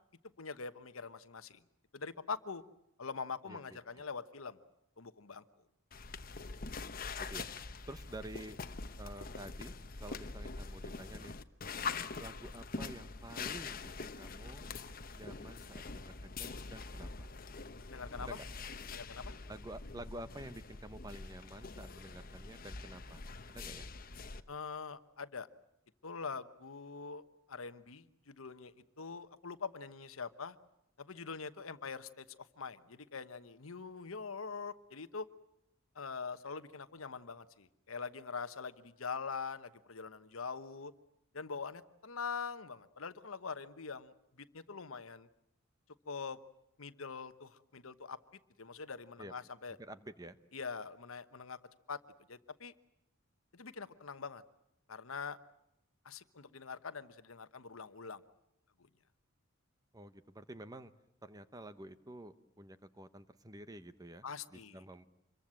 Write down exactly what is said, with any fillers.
itu punya gaya pemikiran masing-masing. Itu dari papaku, kalau mamaku Iya sih. mengajarkannya lewat film, Tumbuh Kembangku. Oke. Terus dari, eee, tadi kalau misalnya kamu ditanya nih, lagu apa yang paling bikin kamu nyaman saat mendengarkannya dan kenapa? Mendengarkan Ada apa? nggak? Mendengarkan apa? Lagu a lagu apa yang bikin kamu paling nyaman saat mendengarkannya dan kenapa? Ada nggak ya? Eee, ada. Itu lagu R and B, judulnya itu aku lupa penyanyinya siapa, tapi judulnya itu Empire State of Mind. Jadi kayak nyanyi New York. Jadi itu, eee, selalu bikin aku nyaman banget sih. Kayak lagi ngerasa lagi di jalan, lagi perjalanan jauh, dan bawaannya tenang banget. Padahal itu kan lagu R and B yang beat-nya tuh lumayan cukup middle to middle to upbeat gitu ya, maksudnya dari Iya, menengah sampai hampir upbeat ya? iya, mene menengah ke cepat gitu. Jadi tapi itu bikin aku tenang banget, karena asik untuk didengarkan dan bisa didengarkan berulang-ulang lagunya. Oh gitu, berarti memang ternyata lagu itu punya kekuatan tersendiri gitu ya, bisa Pasti, mem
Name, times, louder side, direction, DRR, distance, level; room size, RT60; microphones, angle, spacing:
voice 1, 0.4-1.6 1.9-2.6 3.0-4.6 5.0-5.4 17.9-18.4 18.9-19.3 24.5-25.5 26.0-27.2 27.5-30.6 31.0-35.3 35.9-40.9 41.3-45.3 46.1-46.4 46.8-48.2 48.6-49.8 50.5-51.6 51.9-52.0 52.3-52.7 53.5-54.4 54.9-55.4 56.0-58.2 64.2-64.7, left 5 dB, 80° left, 13 dB, 1.1 m, -43 dB
voice 2, 3.5-4.0 7.1-7.5 7.9-8.6 9.0-9.7 10.0-11.4 12.2-14.6 15.1-17.3 18.2-18.4 19.5-23.9 49.2-49.3 49.8-50.4 59.9-60.9 61.2-65.0, right 1 dB, 20° right, 12 dB, 1.0 m, -50 dB
sound 1, 5.9-24.4, left 4 dB, 45° left, 1.0 m, -44 dB
26.5 x 22.5 x 7.6 m, 0.81 s
head